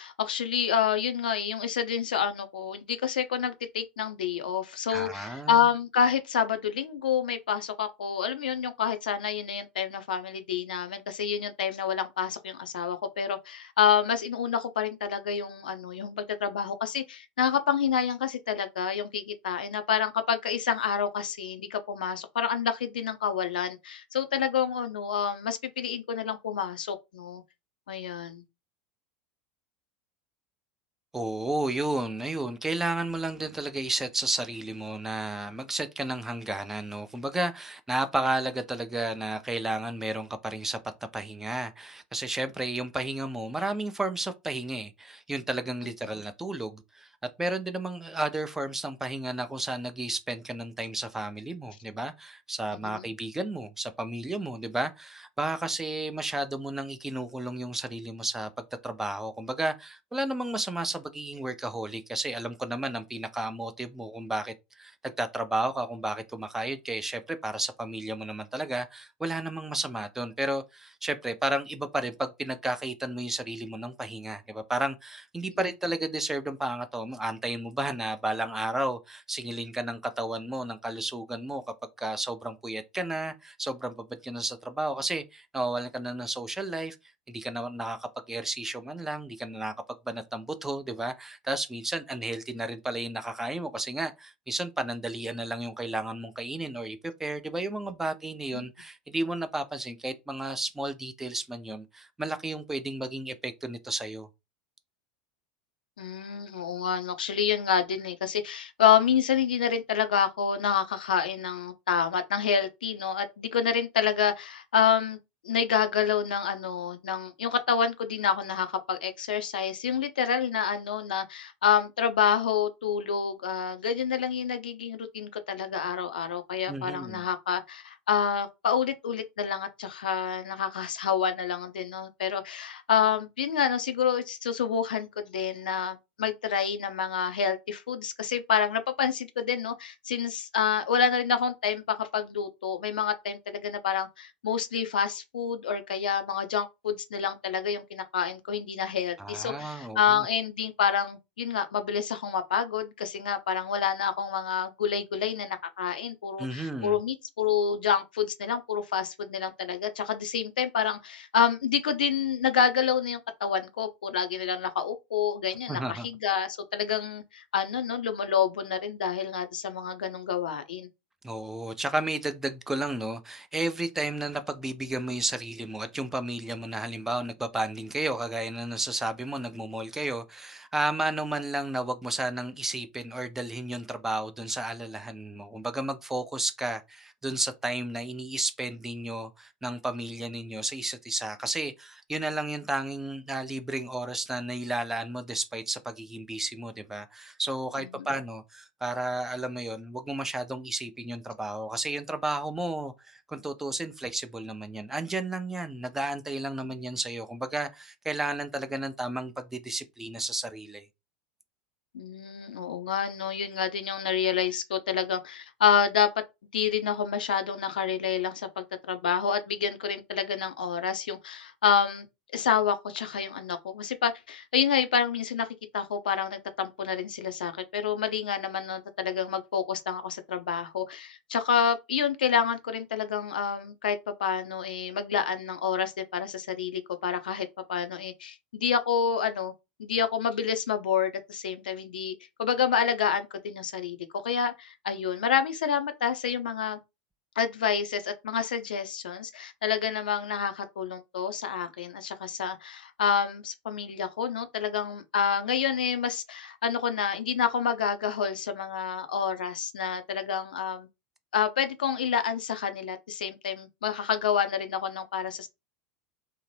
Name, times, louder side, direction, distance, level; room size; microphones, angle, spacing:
voice 1, 0.0-27.4 27.9-28.4 52.7-53.1 98.5-98.6 106.0-115.2 115.4-170.9 197.8-198.1 211.9-216.1 216.5-222.1 222.3-225.5 225.7-239.5 239.8-244.0 244.2-246.8 247.4-260.9 261.3-265.5, left 8 dB, 70° left, 0.4 m, -28 dB
voice 2, 4.9-5.6 31.1-47.1 47.4-58.5 58.8-81.6 82.0-87.0 87.3-89.7 90.1-104.3 126.7-127.2 149.2-150.3 156.4-157.0 165.7-166.1 171.2-210.9, right 2 dB, 5° right, 0.4 m, -32 dB
2.7 x 2.1 x 3.1 m
figure-of-eight pair, 80°, 5 cm